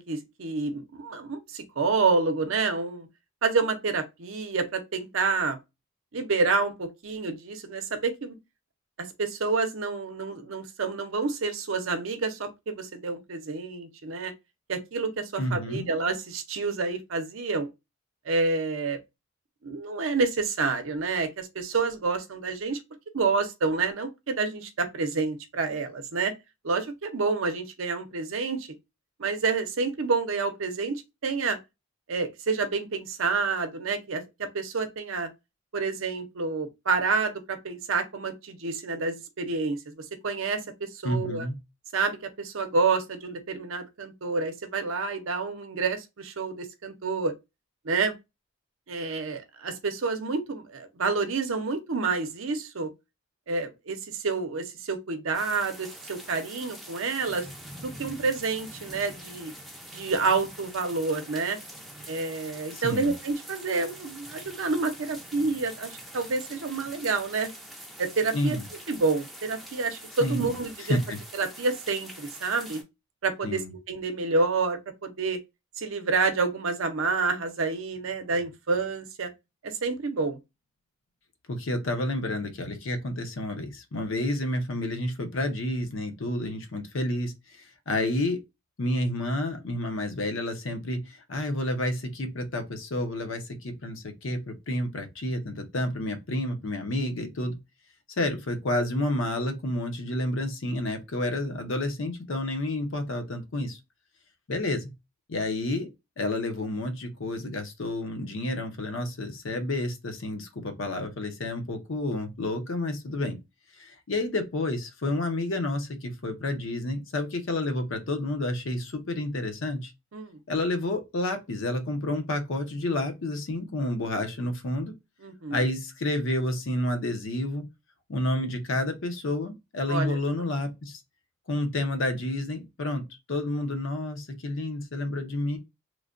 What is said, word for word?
que que uma um psicólogo, né, um fazer uma terapia para tentar liberar um pouquinho disso, né, saber que as pessoas não não não são não vão ser suas amigas só porque você deu um presente, né, que aquilo que a sua Uhum. família lá, esses tios aí faziam, eh, não é necessário, né, que as pessoas gostam da gente porque gostam, né, não porque da gente dá presente para elas, né. Lógico que é bom a gente ganhar um presente, mas é sempre bom ganhar o presente que tenha, eh, que seja bem pensado, né, que a que a pessoa tenha, por exemplo, parado para pensar, como eu te disse, né, das experiências. Você conhece a pessoa, Uhum. sabe que a pessoa gosta de um determinado cantor, aí você vai lá e dá um ingresso para o show desse cantor, né. Eh, as pessoas muito eh, valorizam muito mais isso, eh, esse seu esse seu cuidado, esse seu carinho com elas, do que um presente, né, de de alto valor, né. Eh, então, de Sim. repente, fazer um ajudar numa terapia, acho que talvez seja uma legal, né. Eh, terapia é Hum. sempre bom, terapia acho que todo Sim. mundo devia fazer terapia sempre, sabe, para poder se Sim. entender melhor, para poder se livrar de algumas amarras aí, né, da infância, é sempre bom. Porque eu estava lembrando aqui, olha, o que aconteceu uma vez. Uma vez eu e minha família, a gente foi pra Disney e tudo, a gente muito feliz. Aí minha irmã minha irmã mais velha, ela sempre: "Ai, eu vou levar isso aqui pra tal pessoa, vou levar isso aqui pra não sei o quê, para o primo, pra tia, tã-tã-tã, pra minha prima, pra minha amiga e tudo". Sério, foi quase uma mala com um monte de lembrancinha, na época eu era adolescente, então nem me importava tanto com isso. Beleza. E aí ela levou um monte de coisa, gastou um dinheirão, falei: "Nossa, você é besta", assim, desculpa a palavra, falei: "Você é um pouco louca, mas tudo bem". E aí depois, foi uma amiga nossa que foi pra Disney, sabe o que que ela levou pra todo mundo? Eu achei super interessante. Hum. Ela levou lápis, ela comprou um pacote de lápis, assim, com borracha no fundo, aí Uhum. escreveu, assim, no adesivo, o nome de cada pessoa, ela Olha enrolou no só. lápis, com o tema da Disney, pronto, todo mundo: "Nossa, que lindo, você lembrou de mim".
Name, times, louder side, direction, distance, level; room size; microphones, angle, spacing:
voice 1, 0.0-3.1 3.4-5.6 6.1-8.3 9.0-14.3 14.7-17.7 18.3-19.0 19.6-22.8 23.1-26.3 26.6-28.7 29.2-31.6 32.1-35.3 35.7-41.5 41.9-47.3 47.8-48.1 48.9-52.9 53.5-57.5 57.8-59.5 59.9-61.6 62.1-67.5 68.0-68.6 68.9-71.0 71.4-72.8 73.2-75.4 75.8-79.3 79.6-80.4 120.1-120.4 125.2-125.6 129.9-130.2, right 4 dB, 65° right, 0.6 m, -28 dB
voice 2, 15.4-15.8 41.0-41.6 62.7-63.1 68.3-68.6 70.2-70.5 70.9-71.2 73.4-73.7 81.5-88.4 88.8-97.6 98.2-103.8 104.5-104.9 105.3-105.9 106.2-113.4 113.8-119.9 120.5-124.9 125.5-127.7 128.1-131.0 131.5-133.0 133.3-135.6, left 1 dB, 60° left, 0.7 m, -30 dB
sound 1, 55.3-72.8, right 1 dB, ahead, 0.5 m, -44 dB
3.1 x 2.2 x 2.4 m
head